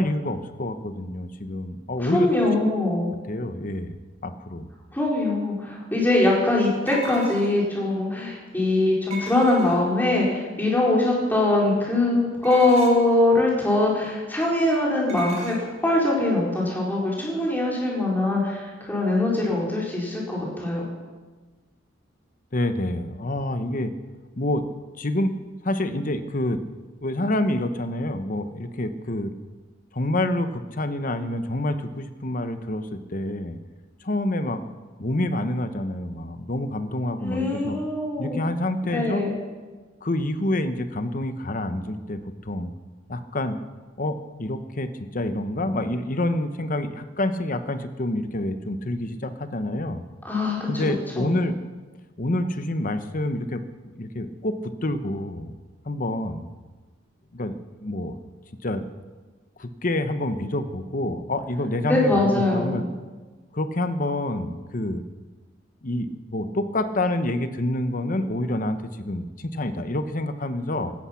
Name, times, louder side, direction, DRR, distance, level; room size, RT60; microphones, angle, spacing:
voice 1, 0.0-2.3 2.6-2.7 3.2-3.9 4.2-4.7 22.5-23.9 24.4-24.6 25.0-25.3 25.6-26.6 27.0-29.3 29.9-33.6 34.0-34.6 35.0-37.8 38.2-39.2 40.0-42.7 43.1-43.6 44.0-50.0 50.7-51.6 52.2-55.5 55.8-56.5 57.3-58.2 58.6-58.8 59.6-62.8 63.5-65.0 65.8-70.9, left 1 dB, 45° left, 10 dB, 1.1 m, -27 dB
voice 2, 2.0-3.1 4.9-15.5 15.8-20.8 37.2-38.4 38.9-39.3 50.2-51.3 61.9-62.7, left 2 dB, 10° left, -4 dB, 4.5 m, -22 dB
sound 1, 5.3-5.4 6.9-7.7 9.1-10.0 12.4-13.2 15.1-15.6, right 2 dB, 35° right, 3.0 m, -37 dB
16.5 x 13.5 x 5.9 m, 1.3 s
head